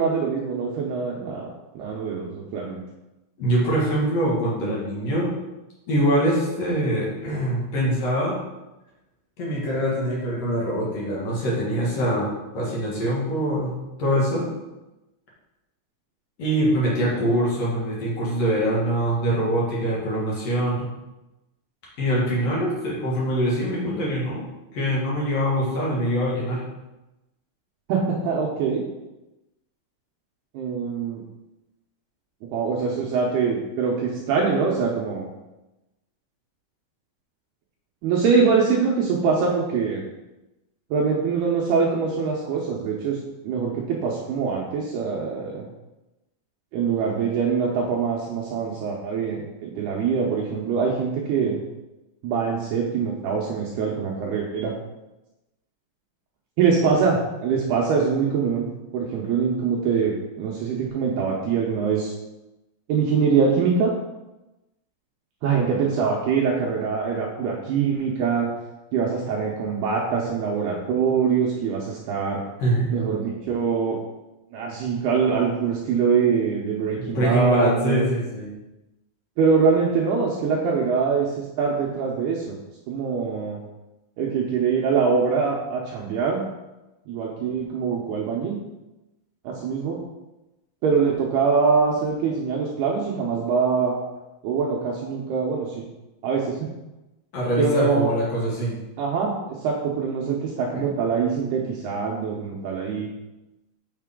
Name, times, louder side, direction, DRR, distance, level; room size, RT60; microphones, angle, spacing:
voice 1, 0.0-1.5 1.7-2.8 17.0-17.3 27.9-28.8 30.5-31.2 32.4-35.3 38.0-40.0 40.9-43.2 43.4-45.7 46.7-51.7 52.2-54.7 56.6-58.7 58.9-62.1 62.9-63.9 65.4-68.5 68.9-72.4 72.9-74.0 74.5-78.1 79.4-82.6 82.9-83.6 84.2-86.5 87.1-88.6 89.4-90.0 90.8-94.0 94.4-95.8 96.2-96.7 97.6-98.1 99.0-103.1, right 5 dB, 85° right, -2 dB, 2.3 m, -23 dB
voice 2, 3.4-5.3 5.9-8.4 9.4-12.3 12.5-14.4 16.4-20.9 22.0-24.4 24.7-26.7 72.6-73.1 77.0-78.5 97.3-98.8 100.7-100.8, equal, 50° left, -6 dB, 2.1 m, -24 dB
6.7 x 6.7 x 3.6 m, 1.0 s
omnidirectional pair, 5.6 m